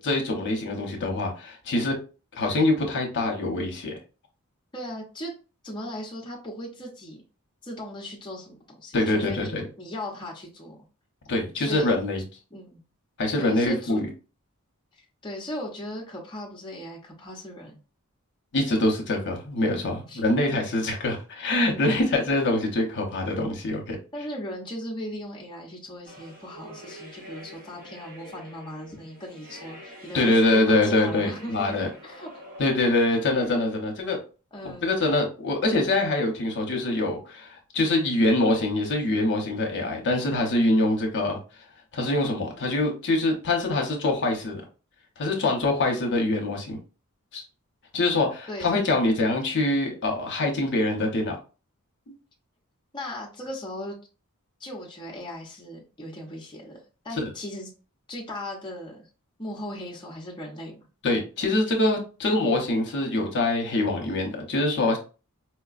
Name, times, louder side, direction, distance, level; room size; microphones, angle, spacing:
voice 1, 0.0-2.0 2.3-4.0 8.9-9.6 11.3-12.2 13.2-14.1 18.5-24.0 30.1-31.9 32.6-34.2 34.6-41.4 41.9-44.6 45.2-46.8 47.3-47.4 47.9-51.4 57.2-57.3 61.0-65.0, left 2 dB, 55° left, 0.8 m, -24 dB
voice 2, 4.7-5.3 5.6-7.2 7.6-8.6 8.8-10.8 11.5-12.0 12.5-12.8 13.3-14.0 14.9-17.8 20.1-20.4 24.1-31.7 32.0-32.4 34.5-35.0 48.5-48.7 52.9-54.0 54.6-56.8 57.0-57.7 58.1-59.1 59.4-60.8, left 1 dB, 20° left, 0.7 m, -37 dB
sound 1, 26.0-33.8, equal, 45° right, 1.0 m, -45 dB
4.4 x 2.2 x 2.4 m
head